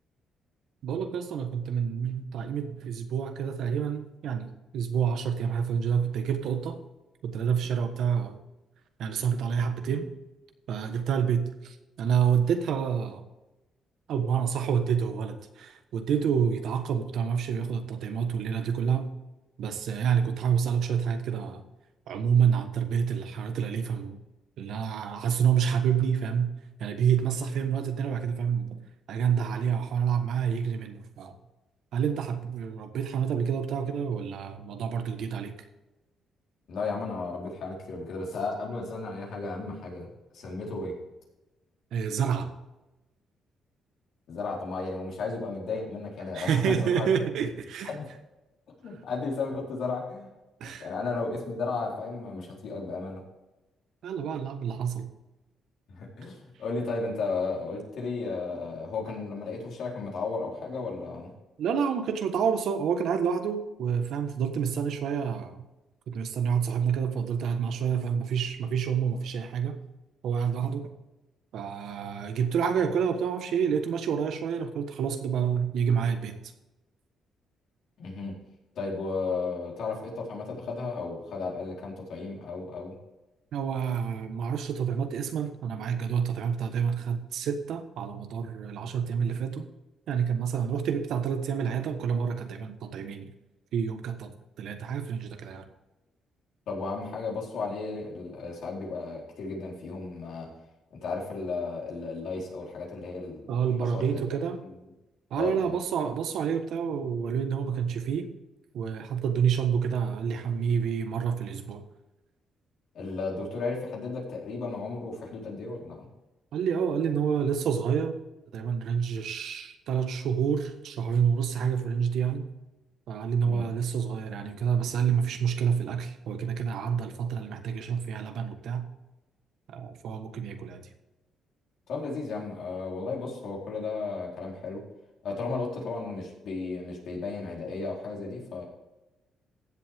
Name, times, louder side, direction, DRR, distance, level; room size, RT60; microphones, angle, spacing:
voice 1, 0.8-6.8 7.2-8.4 9.0-10.1 10.7-13.2 14.1-19.1 19.6-21.6 22.1-24.2 24.6-26.5 26.8-28.8 29.1-31.3 31.9-35.5 41.9-42.5 46.3-47.9 50.6-50.9 54.0-55.1 61.6-65.6 66.1-69.8 70.2-70.9 71.5-76.4 83.5-89.7 90.1-93.3 93.7-95.7 103.5-104.6 105.3-108.3 108.7-111.8 116.5-118.2 118.5-122.5 123.1-128.9 129.7-130.9, right 7 dB, 75° right, 7 dB, 1.4 m, -28 dB
voice 2, 36.7-40.9 44.3-47.1 47.8-48.0 48.8-50.3 50.6-53.2 55.9-61.3 78.0-78.3 78.7-83.0 96.7-100.5 101.0-103.5 103.9-104.2 104.6-104.8 105.4-105.7 112.9-116.1 123.4-123.6 131.9-134.8 135.2-138.7, left 3 dB, 70° left, -2 dB, 4.1 m, -34 dB
15.0 x 7.8 x 3.6 m, 1.0 s
cardioid pair, 90°, 0 cm